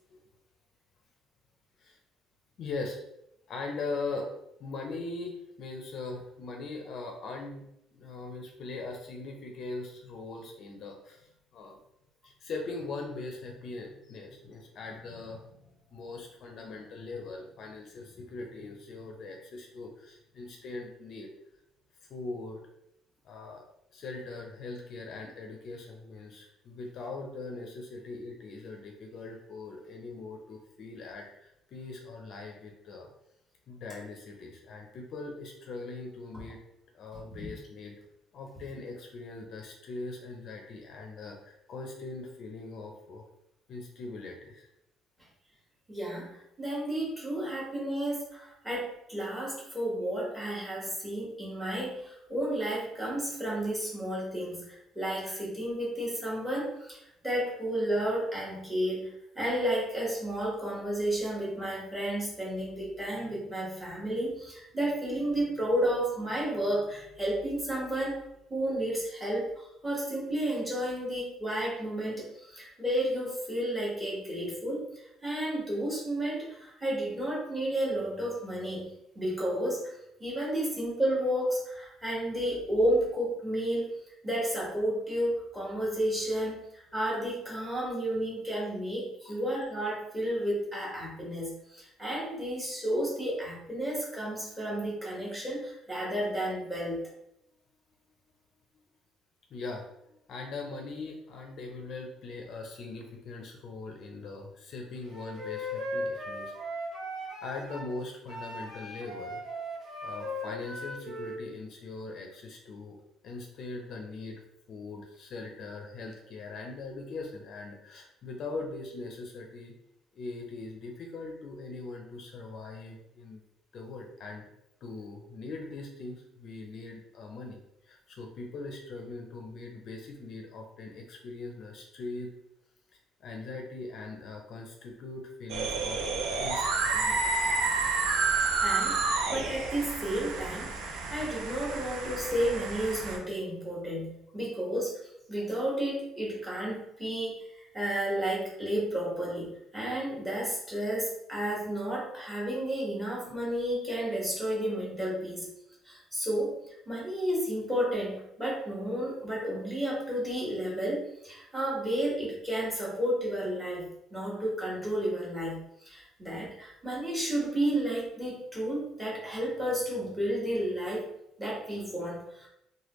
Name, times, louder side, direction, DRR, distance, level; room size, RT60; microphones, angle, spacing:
voice 1, 2.6-3.0 3.5-4.3 4.6-11.8 12.2-15.6 15.9-21.3 22.1-22.6 23.2-23.6 23.9-33.1 33.7-36.6 36.9-38.0 38.3-43.2 43.7-44.7 89.2-89.3 99.5-99.9 100.3-106.5 107.4-109.4 110.0-113.0 113.2-114.4 114.7-119.7 120.1-123.4 123.7-124.5 124.8-132.3 133.2-136.0 136.4-137.3, left 3 dB, 55° left, 2 dB, 0.5 m, -41 dB
voice 2, 45.9-68.2 68.5-79.9 80.2-97.0 138.6-155.4 155.8-163.8 164.1-171.1 171.4-172.5, right 1 dB, 10° right, -5 dB, 1.3 m, -32 dB
Wind instrument woodwind instrument, 105.1-107.9 108.3-111.4, equal, 40° right, 1.1 m, -37 dB
sound 1, 135.5-143.2, right 4 dB, 80° right, 0.5 m, -30 dB
3.2 x 2.2 x 3.0 m, 0.80 s
cardioid pair, 120°, 0 cm